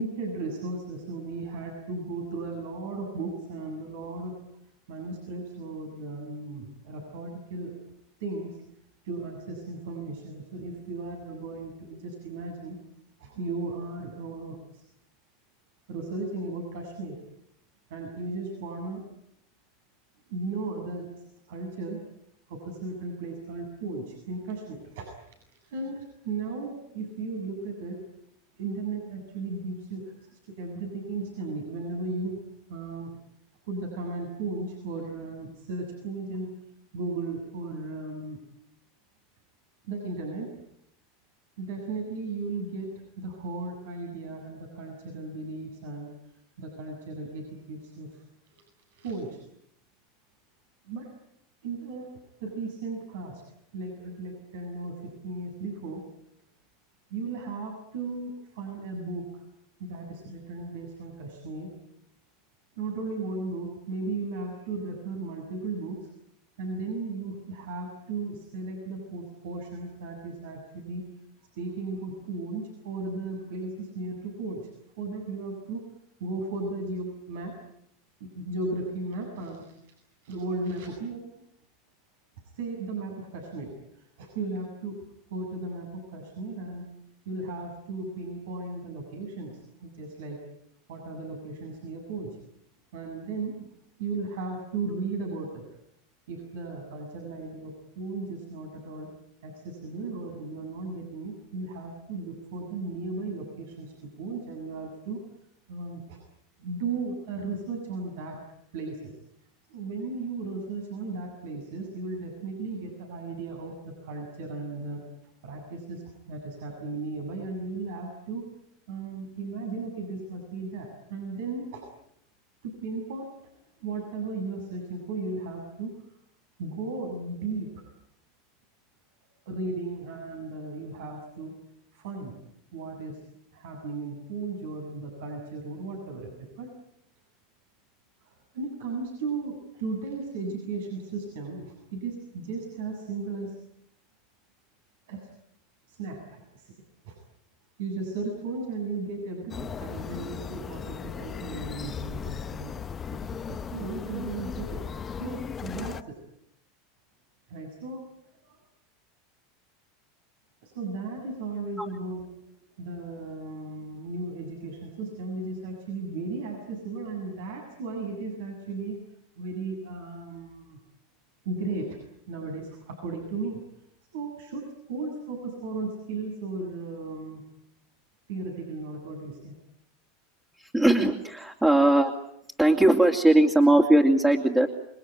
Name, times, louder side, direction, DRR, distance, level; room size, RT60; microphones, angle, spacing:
voice 1, 0.0-4.4 4.9-7.7 8.2-8.6 9.0-12.8 13.2-14.8 15.9-17.2 17.9-19.1 20.3-21.1 21.5-22.0 22.5-25.4 25.6-28.0 28.6-32.4 32.7-33.1 33.7-36.6 36.9-38.4 39.8-40.5 41.6-46.1 46.6-48.2 48.9-49.4 50.9-51.1 51.6-52.1 52.4-53.4 53.7-56.0 57.1-59.4 59.8-61.7 62.8-66.1 66.6-71.0 71.5-74.7 75.0-75.8 76.2-77.5 78.2-79.8 80.2-81.2 82.5-83.7 84.2-85.0 85.3-86.8 87.3-90.4 90.9-92.4 92.9-93.7 94.0-95.6 96.3-99.1 99.4-105.2 105.7-106.2 106.6-108.4 108.7-109.1 109.7-115.1 115.4-118.4 118.9-121.8 122.6-123.5 123.8-125.9 126.6-127.9 129.5-131.6 131.9-132.4 132.7-133.2 133.5-136.7 138.2-143.6 145.1-145.3 145.9-146.7 147.0-147.1 147.8-152.7 153.2-154.8 155.2-156.0 157.5-158.1 158.4-158.6 160.6-169.0 169.4-170.8 171.4-172.0 172.3-173.6 174.1-177.4 178.3-179.5, right 3 dB, 80° right, 1 dB, 7.9 m, -35 dB
sound 1, 149.5-156.0, left 7 dB, 25° left, 1.0 m, -37 dB
voice 2, 180.6-182.1 182.6-184.7, right 1 dB, 10° right, 2 dB, 2.8 m, -20 dB
28.5 x 21.0 x 9.6 m, 0.74 s
supercardioid pair, 115°, 0 cm